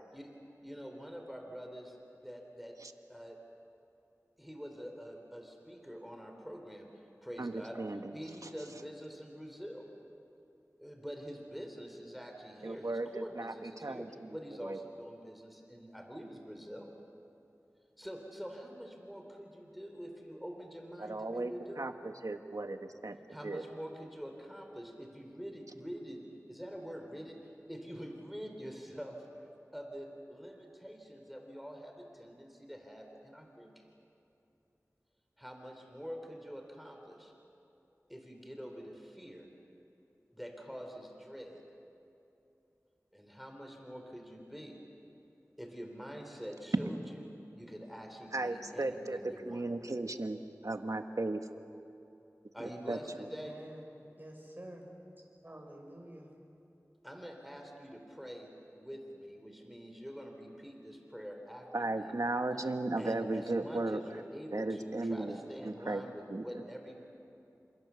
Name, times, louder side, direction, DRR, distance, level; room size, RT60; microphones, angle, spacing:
voice 1, 0.6-2.7 3.1-3.4 4.4-6.9 7.2-7.8 8.1-9.8 10.8-14.1 14.3-16.9 18.0-21.9 23.3-26.2 26.5-27.4 27.7-29.5 29.7-33.9 35.4-37.3 38.1-39.5 40.3-41.6 43.1-44.8 45.6-49.9 52.5-53.6 57.0-62.1 63.0-67.0, equal, ahead, 3 dB, 3.8 m, -46 dB
voice 2, 7.4-8.2 12.6-14.8 21.0-23.2 23.4-23.6 48.3-51.5 52.6-53.3 61.7-64.0 64.5-65.4 65.6-66.0 66.3-66.4, right 2 dB, 70° right, 6 dB, 1.5 m, -36 dB
voice 3, 53.1-53.9 54.2-54.9 55.4-56.3, right 1 dB, 35° right, 1 dB, 6.4 m, -49 dB
29.0 x 27.0 x 7.1 m, 2.8 s
wide cardioid pair, 50°, 6 cm